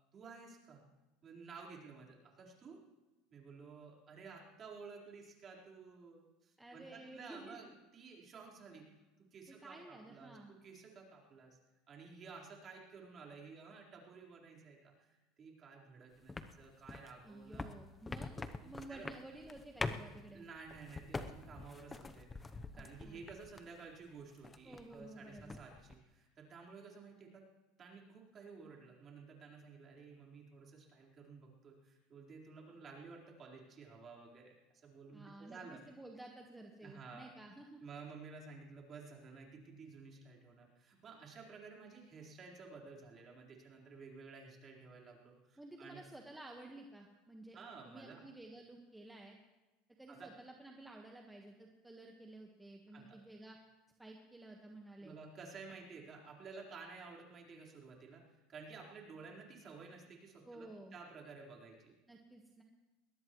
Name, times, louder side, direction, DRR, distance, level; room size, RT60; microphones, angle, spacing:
voice 1, 0.1-0.8 1.2-2.8 3.3-8.9 9.3-11.6 11.9-17.7 18.4-19.1 20.3-27.5 27.8-35.8 36.8-37.3 37.8-46.0 47.5-48.2 50.1-50.3 52.9-53.2 55.0-61.9, right 4 dB, 35° right, -2 dB, 4.3 m, -53 dB
voice 2, 6.6-7.7 9.5-10.6 17.2-20.4 22.7-23.3 24.6-25.6 35.1-37.8 45.6-47.6 47.8-49.4 50.0-53.6 54.0-55.2 60.4-61.0 62.1-62.6, right 2 dB, 5° right, 1 dB, 1.4 m, -53 dB
sound 1, 16.3-23.8 24.2-25.1 25.3-26.0, left 3 dB, 15° left, 0.8 m, -45 dB
21.5 x 18.0 x 3.2 m, 1.1 s
supercardioid pair, 115°, 0 cm